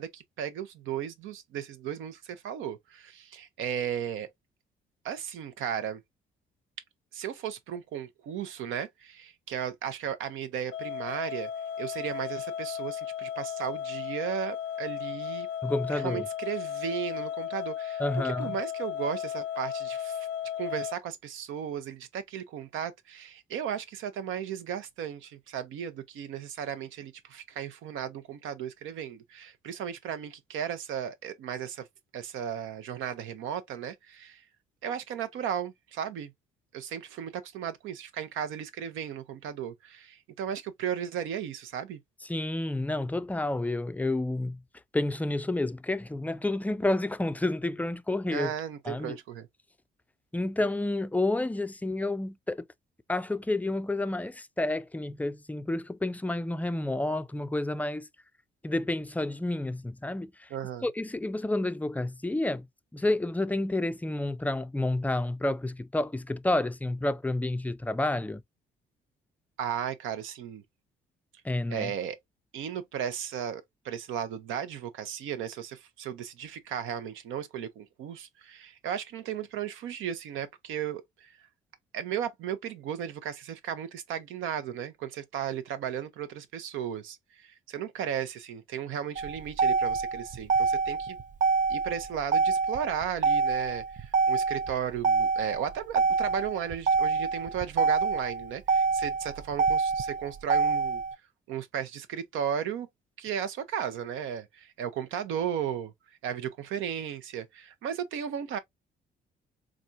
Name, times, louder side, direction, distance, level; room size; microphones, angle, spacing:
voice 1, 0.0-4.3 5.0-6.0 7.1-11.5 11.8-15.5 15.9-20.3 20.6-31.9 32.1-34.4 34.8-36.3 36.7-42.0 48.3-49.5 60.5-60.9 69.6-70.6 71.7-72.2 72.5-81.4 81.9-91.2 91.7-101.0 101.5-102.9 103.2-105.9 106.2-108.6, right 9 dB, 85° right, 0.7 m, -35 dB
sound 1, 10.7-21.0, left 9 dB, 70° left, 0.5 m, -35 dB
voice 2, 15.6-16.2 18.0-18.6 42.3-44.6 44.9-48.5 48.9-49.2 50.3-52.7 53.1-58.1 58.6-60.3 60.8-62.7 62.9-68.4 71.4-71.9, left 2 dB, 10° left, 0.3 m, -30 dB
Motor vehicle (road), 89.2-101.1, right 4 dB, 40° right, 0.5 m, -26 dB
4.2 x 2.4 x 2.5 m
cardioid pair, 90°, 20 cm